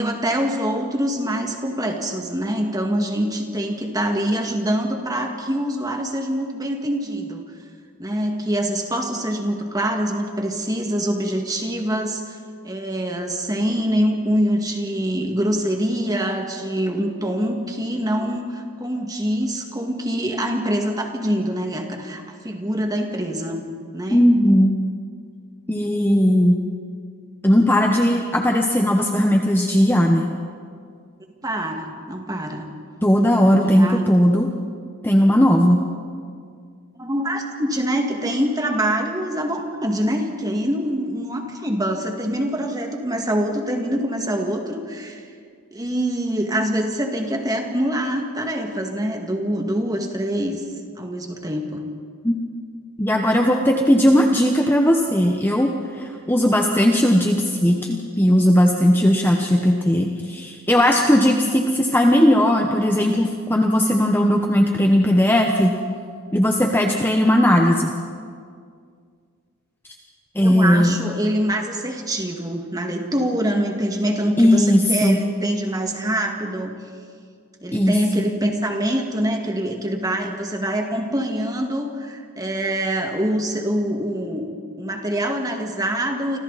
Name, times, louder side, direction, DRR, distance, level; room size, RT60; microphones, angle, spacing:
voice 1, 0.0-7.4 8.0-12.4 12.6-23.6 23.9-24.3 31.4-32.7 33.6-34.3 37.0-45.2 45.7-50.6 51.0-51.8 70.4-76.7 77.6-84.5 84.8-86.4, equal, 15° right, 2 dB, 2.1 m, -24 dB
voice 2, 24.1-24.7 25.7-26.6 27.4-30.3 33.0-34.5 35.0-35.8 52.2-52.4 53.0-65.8 66.3-67.9 70.3-71.0 74.4-75.2 77.7-78.2, equal, 10° left, 2 dB, 1.1 m, -17 dB
29.5 x 25.5 x 4.2 m, 2.1 s
head